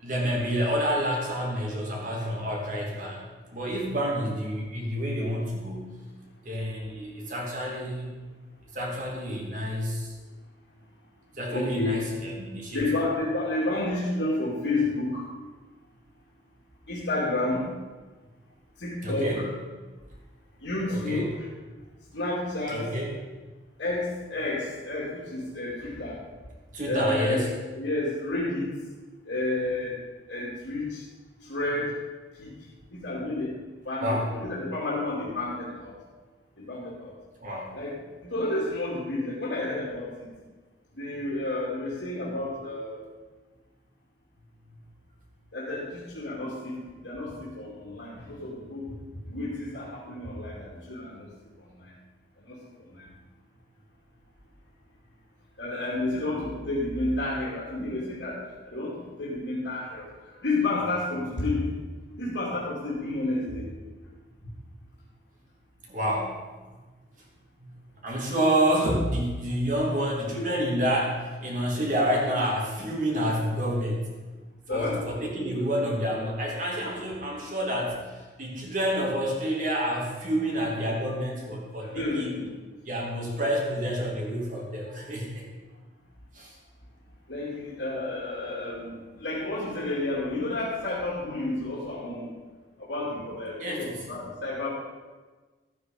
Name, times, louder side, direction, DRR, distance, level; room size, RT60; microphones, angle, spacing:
voice 1, 0.0-3.2 3.5-5.9 6.4-8.1 8.7-10.1 11.3-12.8 19.0-19.5 20.9-21.3 22.7-23.1 26.7-27.5 34.0-34.3 37.4-37.7 65.9-66.4 67.6-67.7 68.0-74.1 74.7-82.3 82.8-85.4 86.3-86.5 93.6-94.0, equal, 45° right, -2 dB, 2.9 m, -28 dB
voice 2, 11.5-12.0 12.7-15.3 16.9-17.7 18.8-19.5 20.6-21.5 22.1-22.9 23.8-26.2 26.8-27.5 27.8-28.7 29.2-30.0 30.3-31.0 31.4-31.9 32.3-32.6 32.9-33.5 33.8-36.0 36.6-37.2 37.7-40.3 40.9-43.0 45.5-48.9 49.2-51.3 51.6-51.9 52.4-53.1 55.6-61.8 62.1-63.7 74.7-75.0 81.8-82.5 84.8-84.9 87.3-92.3 92.8-94.7, left 2 dB, 80° left, -6 dB, 2.6 m, -31 dB
13.5 x 9.0 x 5.2 m, 1.3 s
head